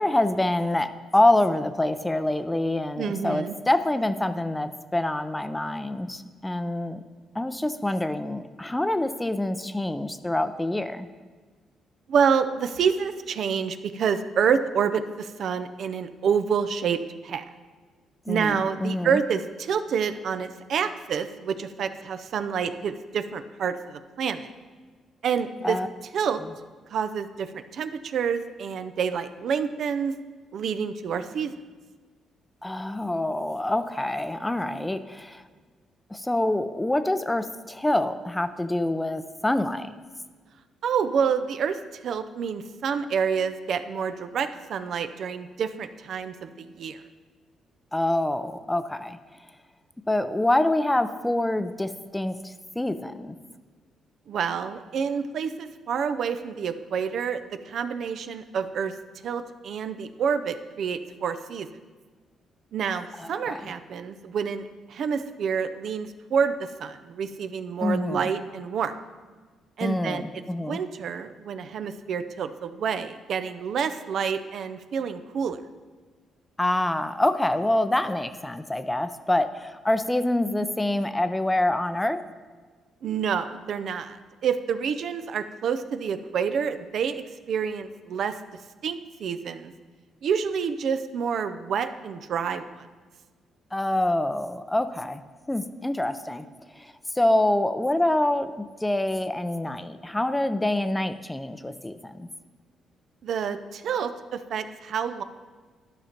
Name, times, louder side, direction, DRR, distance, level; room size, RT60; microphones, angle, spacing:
voice 1, 0.0-7.0 7.3-11.1 18.3-19.2 25.6-25.9 32.6-35.4 36.1-39.9 47.9-49.2 50.1-53.3 63.2-63.7 67.8-68.3 69.8-70.8 76.6-82.2 93.7-95.2 95.5-96.5 96.7-102.3, left 1 dB, 10° left, 11 dB, 0.5 m, -26 dB
voice 2, 3.0-3.6 12.1-17.0 17.2-17.4 18.3-24.5 25.2-25.8 26.1-26.4 26.9-30.2 30.5-31.5 40.8-47.0 54.3-57.4 57.7-58.9 59.2-61.7 62.7-68.9 69.8-75.6 83.0-84.2 84.4-88.4 88.8-89.7 90.2-92.9 103.2-105.2, right 7 dB, 65° right, 10 dB, 0.5 m, -28 dB
12.0 x 5.1 x 4.4 m, 1.4 s
cardioid pair, 90°, 0 cm